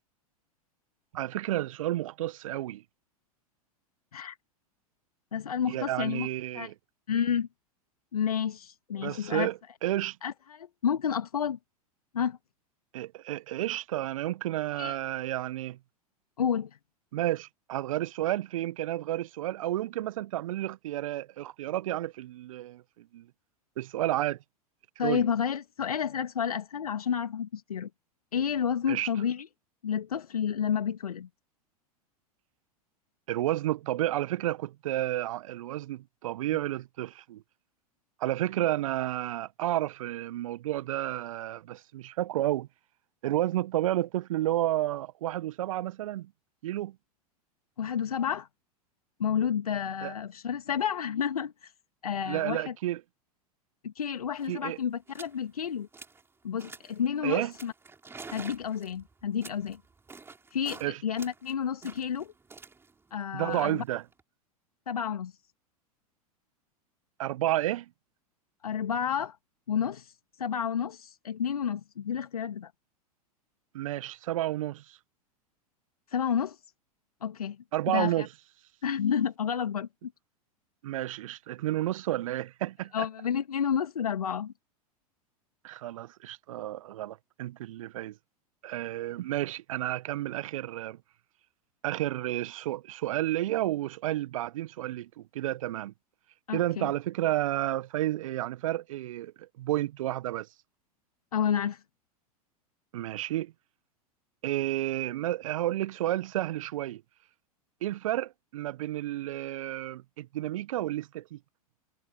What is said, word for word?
على فكرة ده سؤال مختص أوي. ده سؤال مختص يعني ممكن يعني إمم، ماشي، ماشي بس أسألك سؤال قشطة. أسهل، ممكن أطفال، ها؟ أ أ قشطة، أنا يمكن آآ يعني قُل. ماشي، هتغيّري السؤال، في إمكانية تغيّري السؤال أو يمكن مثلًا تعملي لي اختيارا اختيارات يعني في ال في ال في السؤال عادي، طيب الchoice. هاغيّر السؤال أسألك سؤال أسهل عشان أعرف أحُط اختياره، إيه الوزن قشطة. الطبيعي للطفل لمّا بيتولد؟ الوزن الطبيعي على فكرة كنت ع الوزن الطبيعي للطفل، على فكرة أنا أعرف الموضوع ده بس مش فاكره أوي، الوزن الطبيعي للطفل اللي هو واحد وسبعة مثلًا كيلو؟ واحد وسبعة مولود لأ. في الشهر السابع؟ آآ لأ، لأ واحد كيل كيلو واحد كي وسبعة إيه؟ كان باتكلم بالكيلو، بُص اتنين إيه؟ ونُص م هادّيك أوزان، هادّيك أوزان، في قشطة. يا إما اتنين ونُص كيلو ده آآ ضعيف أربعة ده. سبعة ونُص. أربعة إيه؟ أربعة ونُص، سبعة ونُص، اتنين ونُص، دي الاختيارات بتاعتك. ماشي سبعة ونُص. سبعة ونُص؟ أوكي، أربعة ده خيار ونُص. غلط برضه. ماشي قشطة، اتنين ونُص والّا إيه؟ آه، ما بين اتنين ونُص لأربعة. خلاص قشطة غلط، أنتِ اللي فايزة. آآ ماشي، أنا هاكمّل آخر آخر س سؤال ليّا وسؤال بعدين سؤال ليكِ وكده تمام، كده أنتِ أوكي. على فكرة فايز يعني فرق point واحدة بس. آه، أنا عارفة. ماشي، آآ م هاقول لِك سؤال سهل شوية، إيه الفرق ما بين ال الديناميكا والاستاتيكا؟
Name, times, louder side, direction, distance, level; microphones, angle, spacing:
voice 1, 1.1-2.8 5.7-6.7 9.0-10.2 12.9-15.8 17.1-23.3 23.8-24.4 25.0-25.3 28.9-29.1 33.3-37.4 38.2-42.7 43.2-46.3 46.6-47.0 50.0-50.1 52.3-53.0 54.5-54.8 57.2-57.5 60.8-61.0 63.3-64.0 67.2-67.9 73.7-75.0 77.7-78.3 80.8-82.9 85.6-88.1 88.6-91.0 91.8-95.9 96.5-100.5 102.9-103.5 104.4-107.0 107.8-111.4, right 14 dB, 60° right, 1.7 m, -31 dB
voice 2, 5.3-6.3 6.5-6.7 7.1-7.5 8.1-9.5 10.2-11.6 12.1-12.4 14.8-15.0 16.4-16.7 25.0-27.9 28.3-29.5 29.8-31.3 47.8-48.5 49.2-51.7 52.0-52.7 53.8-55.9 56.4-57.7 58.3-59.8 60.5-62.3 63.1-63.8 64.9-65.3 68.6-69.4 69.7-70.1 70.4-72.7 76.1-76.6 77.2-77.6 77.9-78.3 78.8-79.9 82.9-84.5 96.5-96.9 101.3-101.8, left 8 dB, 70° left, 2.1 m, -30 dB
sound 1, 54.0-54.1 54.3-54.6 55.1-55.4 55.7-56.3 56.6-57.0 57.5-60.9 61.2-64.2, right 4 dB, 10° right, 4.5 m, -48 dB
figure-of-eight pair, 90°, 20 cm